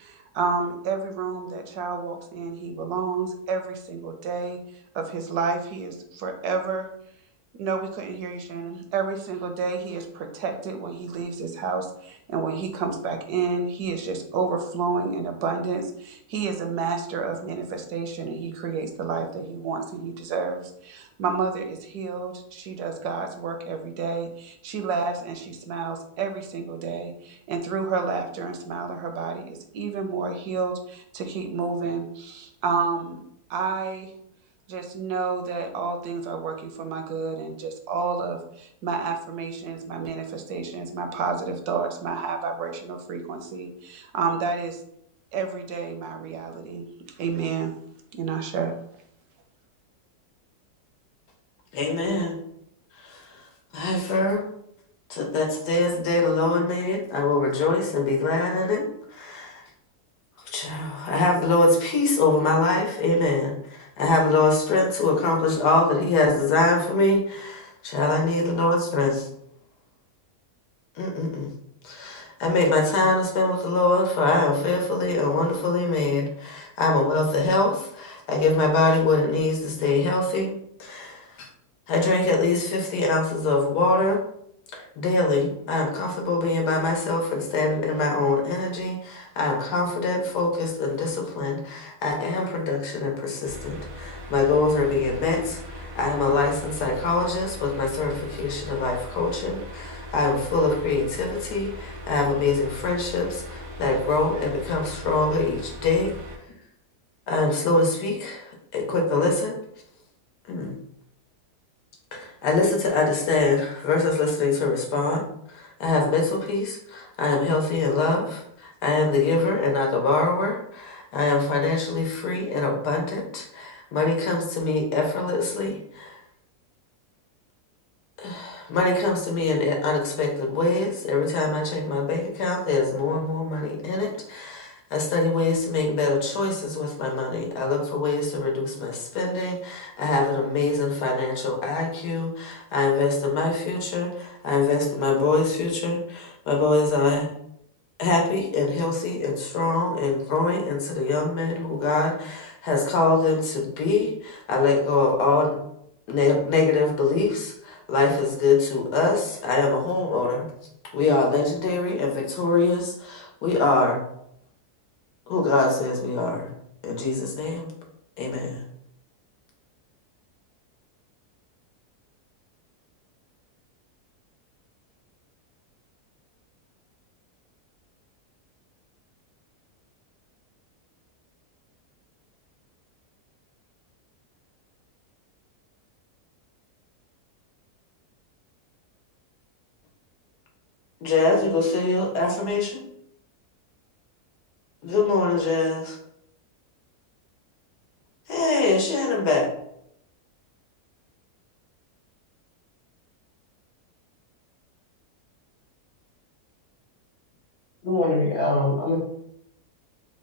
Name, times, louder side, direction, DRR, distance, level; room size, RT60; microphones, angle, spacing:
voice 1, 0.0-4.6 4.9-6.9 7.6-33.2 33.5-34.1 34.7-38.4 38.8-44.8 45.3-46.8 47.2-47.7 48.1-48.7, right 5 dB, 75° right, 5 dB, 1.1 m, -30 dB
voice 2, 51.7-52.4 53.0-53.4 53.7-54.5 55.1-58.8 59.1-59.6 60.5-69.3 71.0-71.5 71.8-81.5 81.9-84.2 84.7-106.1 107.3-109.5 110.5-110.7 112.1-115.2 115.5-126.2 128.2-147.3 148.0-155.6 156.1-160.5 160.9-164.0 165.3-166.5 166.8-167.7 168.2-168.6 191.0-192.8 194.8-196.0 198.3-199.5, left 3 dB, 85° left, 1 dB, 1.4 m, -24 dB
sound 1, 93.4-106.4, left 1 dB, 55° right, 0.6 m, -39 dB
voice 3, 207.8-209.0, left 2 dB, 65° left, -1 dB, 0.7 m, -22 dB
3.6 x 2.1 x 3.7 m, 0.72 s
omnidirectional pair, 1.7 m